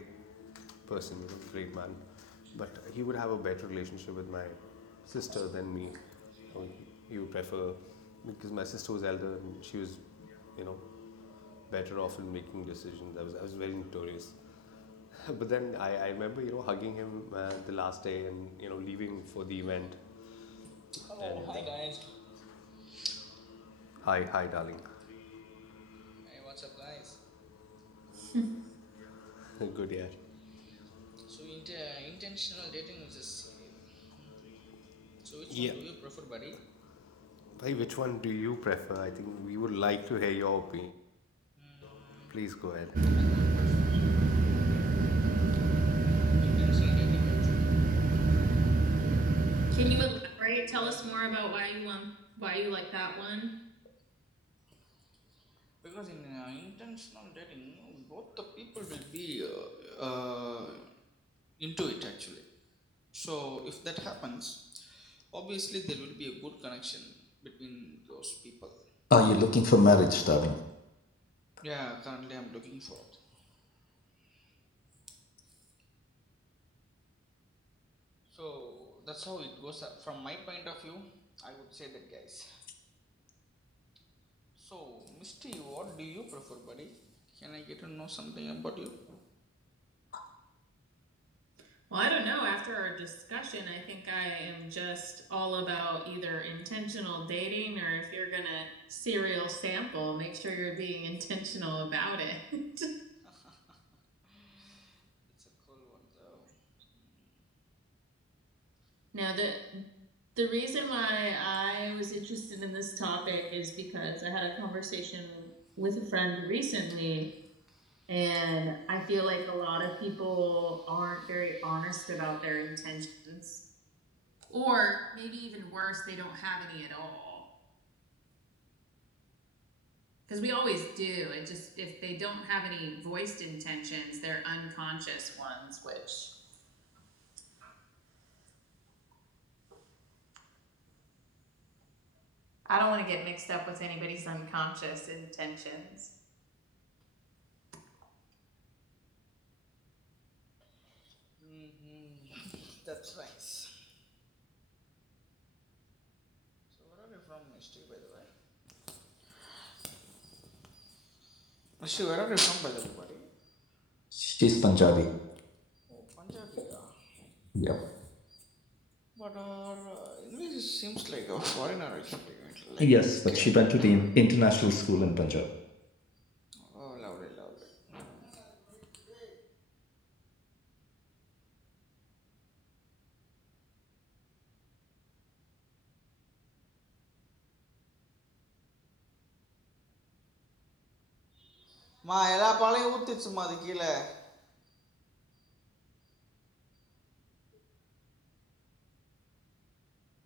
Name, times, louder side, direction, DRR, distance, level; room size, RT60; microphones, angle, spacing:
voice 1, 0.0-23.1 23.6-28.4 28.9-32.4 32.9-40.9 41.8-43.2, left 6 dB, 90° left, 13 dB, 0.4 m, -39 dB
voice 2, 20.9-22.1 22.8-23.2 26.3-27.2 30.6-30.8 31.3-34.3 35.2-36.6 41.6-42.3 43.1-44.1 46.4-47.6 50.8-51.2 55.8-60.9 61.6-62.4 63.1-67.1 67.4-68.8 71.6-73.1 78.4-81.1 81.4-82.6 84.6-86.9 87.3-89.2 103.4-103.6 104.3-104.9 105.7-106.5 121.9-122.0 122.4-122.6 151.4-153.9 156.8-158.3 159.2-161.5 161.8-163.3 165.9-167.3 167.7-167.8 169.2-174.0 176.5-179.4 191.4-194.2, equal, ahead, 2 dB, 0.6 m, -40 dB
voice 3, 28.1-28.5 43.9-44.0 49.7-52.1 52.4-53.5 91.9-102.9 109.1-109.8 110.4-115.5 115.8-117.3 118.1-123.6 124.5-127.4 130.3-136.3 137.6-137.7 142.7-146.0, right 3 dB, 90° right, 4 dB, 0.8 m, -34 dB
sound 1, 42.9-50.0, right 3 dB, 45° right, 0.4 m, -26 dB
voice 4, 69.1-70.6 164.1-165.1 167.5-167.7 172.8-175.5, left 2 dB, 45° left, 5 dB, 0.6 m, -23 dB
10.5 x 4.4 x 2.5 m, 0.89 s
head